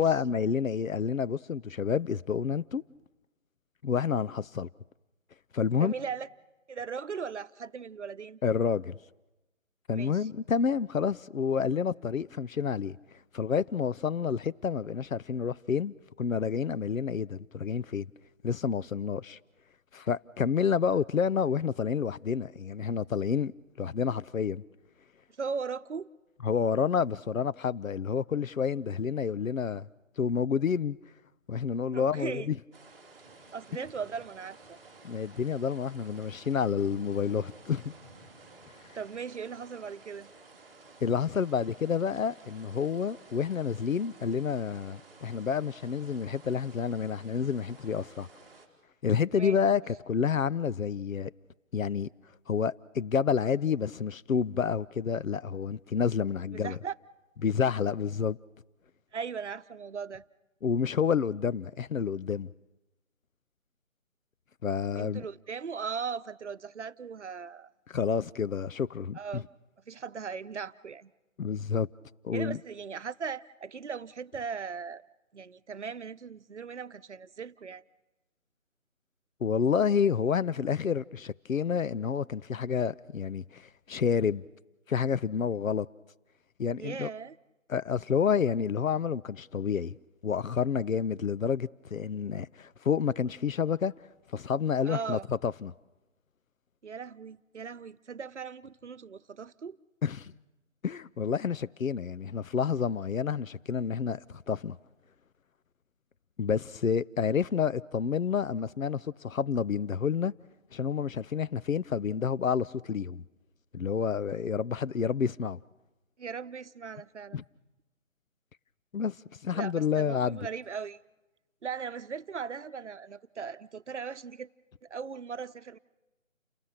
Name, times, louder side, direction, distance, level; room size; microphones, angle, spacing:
voice 1, 0.0-2.8 3.8-4.7 5.5-5.9 8.4-9.0 9.9-13.0 13.3-18.1 18.4-19.4 19.9-23.5 23.8-24.6 26.4-29.9 30.2-31.0 31.5-32.6 35.0-37.9 41.0-48.3 49.0-51.3 51.7-52.1 52.5-56.8 57.4-58.4 60.6-62.5 64.6-65.2 67.9-69.4 71.4-71.9 72.2-72.6 79.4-84.4 84.9-85.9 86.6-87.1 87.7-90.0 90.2-93.9 94.3-95.7 100.0-100.3 100.8-104.8 106.4-110.3 110.7-113.2 113.7-115.6 117.3-117.4 118.9-119.2 119.4-120.4, left 6 dB, 80° left, 0.7 m, -29 dB
voice 2, 5.8-6.3 6.7-8.4 9.9-10.3 25.4-26.1 31.9-32.5 33.5-34.8 38.9-40.3 49.3-49.6 56.5-56.9 59.1-60.2 65.0-67.7 69.1-69.4 69.9-71.1 72.3-75.0 75.3-77.8 86.7-87.4 94.8-95.3 96.8-99.8 116.2-117.4 119.5-121.0 121.6-124.5 124.8-125.8, right 6 dB, 60° right, 0.8 m, -38 dB
sound 1, 32.7-48.7, right 3 dB, ahead, 2.0 m, -53 dB
29.5 x 19.0 x 6.5 m
figure-of-eight pair, 160°, 40 cm